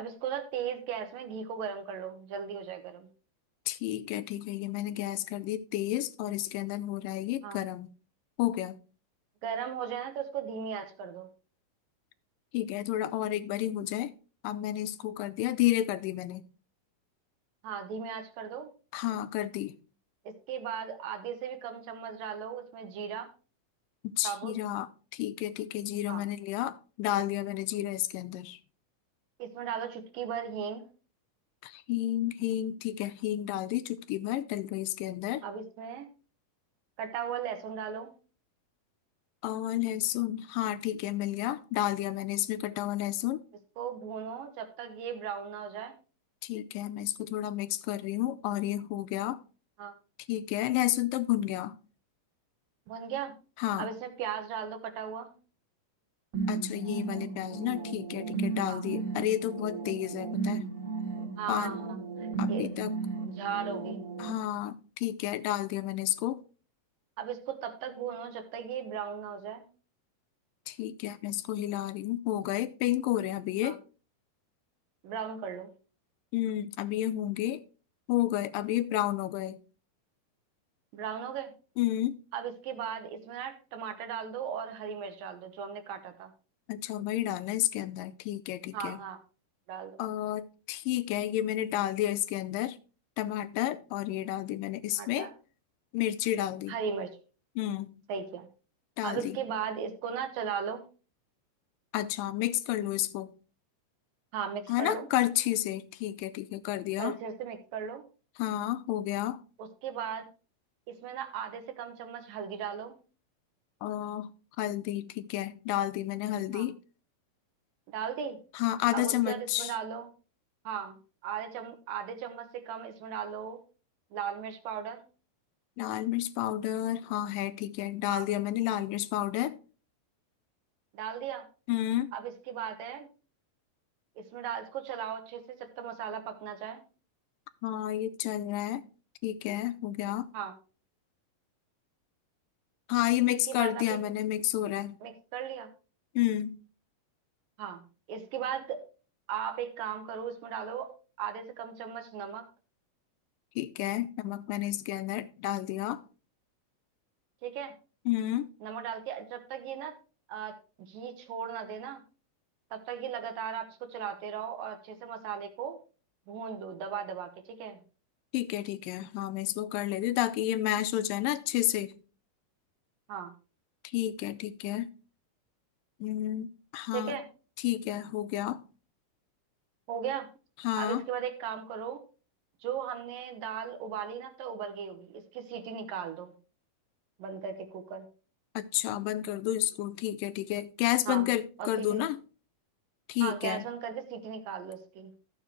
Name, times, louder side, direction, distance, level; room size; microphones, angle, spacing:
voice 1, 0.0-3.1 7.4-7.6 9.4-11.3 17.6-18.7 20.5-23.3 24.2-24.6 26.1-26.2 29.4-30.9 35.4-36.1 37.0-38.1 43.8-46.0 49.8-49.9 52.9-53.3 53.8-55.4 58.7-58.8 61.4-61.9 62.5-62.7 63.4-64.0 67.2-69.7 73.6-73.7 75.0-75.7 80.9-81.5 82.3-86.3 88.7-89.2 89.7-90.0 95.0-95.3 96.7-97.1 98.1-98.5 99.0-100.8 104.3-105.1 107.0-108.1 109.6-110.3 110.9-113.0 116.5-116.7 117.9-118.4 118.9-120.1 120.7-121.0 121.2-123.6 124.1-125.0 128.1-128.3 130.9-131.5 132.1-133.1 134.2-136.8 140.3-140.5 143.5-143.8 145.0-145.7 147.6-148.8 149.3-150.9 151.2-152.4 157.4-157.7 158.6-160.0 160.3-162.0 162.7-165.8 166.3-167.8 173.1-173.3 176.9-177.2 179.9-180.3 180.8-182.0 182.6-186.3 187.2-188.1 191.1-191.3 191.6-192.1 193.2-195.1, right 8 dB, 80° right, 2.8 m, -37 dB
voice 2, 3.7-7.9 8.4-8.8 12.5-14.1 14.4-16.4 18.9-19.8 24.0-28.6 31.6-35.4 39.4-43.4 46.4-49.4 50.3-51.8 53.6-53.9 56.5-60.6 61.5-61.8 62.4-62.9 64.2-66.4 70.7-73.8 76.3-77.6 78.1-79.6 81.8-82.2 86.7-89.0 90.0-92.8 93.2-95.3 95.9-96.8 97.6-98.0 99.0-99.4 101.9-103.3 104.7-107.1 108.4-109.4 113.8-114.3 114.6-116.7 118.6-119.7 125.8-129.6 131.7-132.1 137.6-138.8 139.2-140.3 142.9-145.0 146.2-146.6 153.6-156.0 158.1-158.5 168.3-171.9 173.9-174.9 176.0-176.5 176.7-177.2 177.6-178.6 180.6-181.0 188.6-192.2 193.1-193.7, left 14 dB, 80° left, 2.2 m, -31 dB
sound 1, 56.3-64.3, right 4 dB, 40° right, 1.8 m, -35 dB
13.5 x 7.3 x 3.0 m
omnidirectional pair, 4.0 m